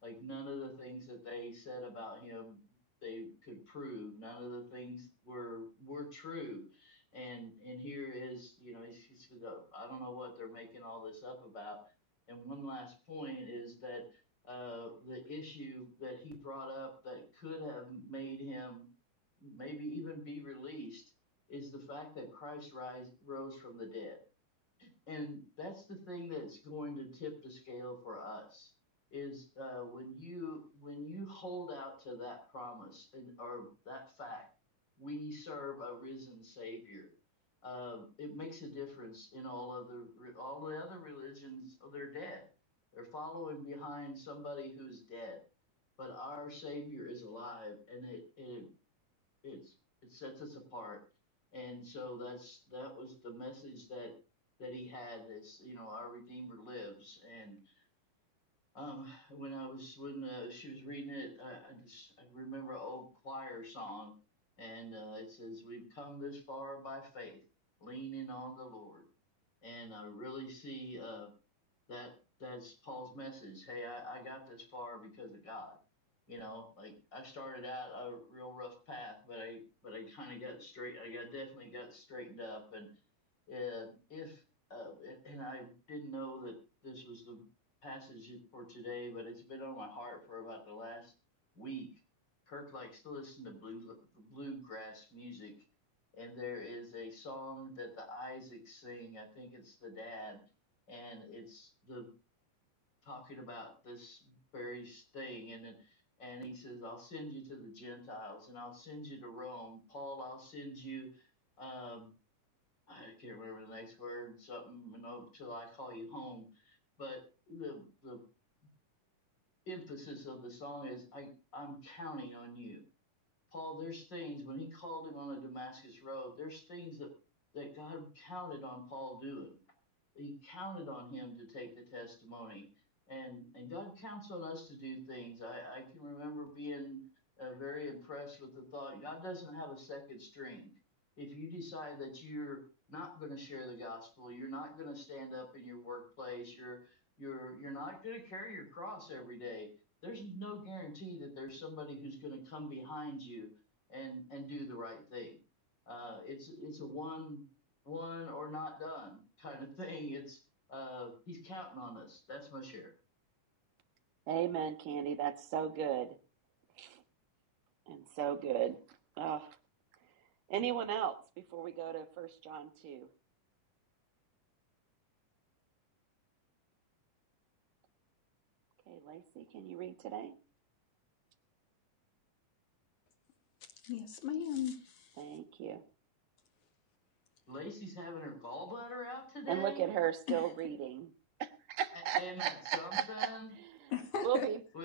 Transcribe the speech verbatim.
Like none of the things that they said about him they could prove. None of the things were were true. And and here is, you know, he's, he's, I don't know what they're making all this up about. And one last point is that uh, the issue that he brought up that could have made him maybe even be released is the fact that Christ rise, rose from the dead. And that's the thing that's going to tip the scale for us, is uh, when you when you hold out to that promise and or that fact, we serve a risen Savior. Uh, it makes a difference in all other all the other religions. Oh, they're dead. They're following behind somebody who's dead. But our Savior is alive, and it it it's, it sets us apart. And so that's that was the message that that he had. This, you know, our Redeemer lives. And um, when I was when uh, she was reading it, I, I just I remember an old choir song. And uh, it says, we've come this far by faith, leaning on the Lord. And I really see uh, that that's Paul's message. Hey, I, I got this far because of God. You know, like I started out a real rough path, but I but I kind of got straight. I got definitely got straightened up. And uh, if uh, and I didn't know that this was the passage for today, but it's been on my heart for about the last week. Kirk likes to listen to blue, bluegrass music, and there is a song that the Isaacs sing. I think it's the dad, and it's the talking about this very thing, and and he says, "I'll send you to the Gentiles, and I'll send you to Rome. Paul, I'll send you." Um, I can't remember the next word. Something, you know, till I call you home. But the the. emphasis of the song is, I, I'm counting on you. Paul, there's things, when he called him on the Damascus Road, there's things that, that God counted on Paul doing. He counted on him to take the testimony. And and God counts on us to do things. I, I can remember being uh, very impressed with the thought, God doesn't have a second string. If you decide that you're not going to share the gospel, you're not going to stand up in your workplace, you're You're you're not going to carry your cross every day. There's no guarantee that there's somebody who's going to come behind you and, and do the right thing. Uh, it's it's a one one or not done kind of thing. It's uh, he's counting on us. That's my share. Amen, Candy. That's so good and so good. Oh. Anyone else before we go to First John two? Okay, Lacey, can you read today? Yes, ma'am. Thank you. Lacey's having her gallbladder out today? And look at her still reading. And something. We'll be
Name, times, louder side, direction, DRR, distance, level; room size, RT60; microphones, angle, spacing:
voice 1, 0.0-2.6 3.0-11.8 12.3-14.2 14.5-18.9 19.4-21.1 21.5-24.2 24.8-28.7 29.1-34.5 35.0-37.1 37.6-42.5 42.9-45.4 46.0-48.7 49.4-49.7 50.0-51.0 51.5-54.1 54.6-57.8 58.7-64.1 64.6-67.4 67.8-69.0 69.6-71.3 71.9-72.1 72.4-75.8 76.3-82.9 83.5-84.4 84.7-87.4 87.8-91.1 91.6-91.9 92.5-95.6 96.1-100.4 100.9-102.1 103.0-111.2 111.6-112.1 112.9-118.2 119.7-122.8 123.5-127.1 127.5-129.6 130.2-132.7 133.1-137.0 137.4-140.7 141.2-142.6 142.9-149.7 150.0-153.5 153.9-155.4 155.9-157.4 157.8-160.4 160.7-162.9 187.5-189.9 191.9-193.5 194.7-194.8, left 1 dB, 35° left, 6 dB, 5.3 m, -45 dB
voice 2, 164.3-166.2 166.8-167.0 167.9-168.8 169.2-169.6 170.5-171.2 171.5-173.1 178.9-180.3 185.2-185.8 189.5-191.1 191.4-193.3 193.6-193.9 194.2-194.6, right 10 dB, 90° right, 10 dB, 3.0 m, -36 dB
voice 3, 183.8-185.2 190.3-190.4 193.9-194.5, left 8 dB, 70° left, 8 dB, 3.4 m, -37 dB
22.0 x 17.0 x 2.5 m, 0.33 s
omnidirectional pair, 3.6 m